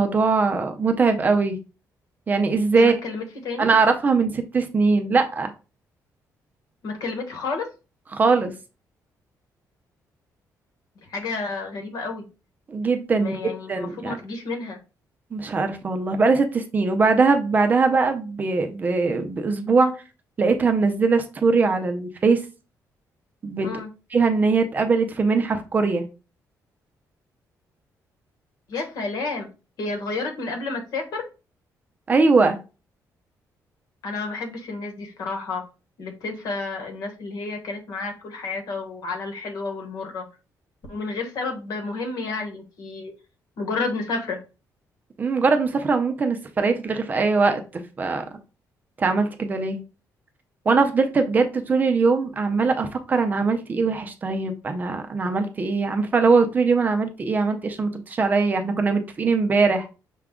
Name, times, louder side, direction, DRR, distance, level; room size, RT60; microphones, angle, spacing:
voice 1, 0.0-1.6 2.3-2.9 3.6-5.5 8.1-8.5 12.7-13.3 13.7-14.2 15.3-19.9 20.4-22.4 23.4-23.7 24.1-26.1 32.1-32.6 45.2-48.2 49.0-49.8 50.7-59.9, right 4 dB, 25° right, 6 dB, 0.5 m, -21 dB
voice 2, 2.7-3.7 6.8-7.7 11.0-12.2 13.1-14.8 23.6-23.9 28.7-29.5 29.8-31.2 34.0-35.6 36.0-40.3 40.9-43.1 43.6-44.4, left 3 dB, 70° left, 4 dB, 1.1 m, -30 dB
5.8 x 2.3 x 3.6 m, 0.31 s
cardioid pair, 170°, 7 cm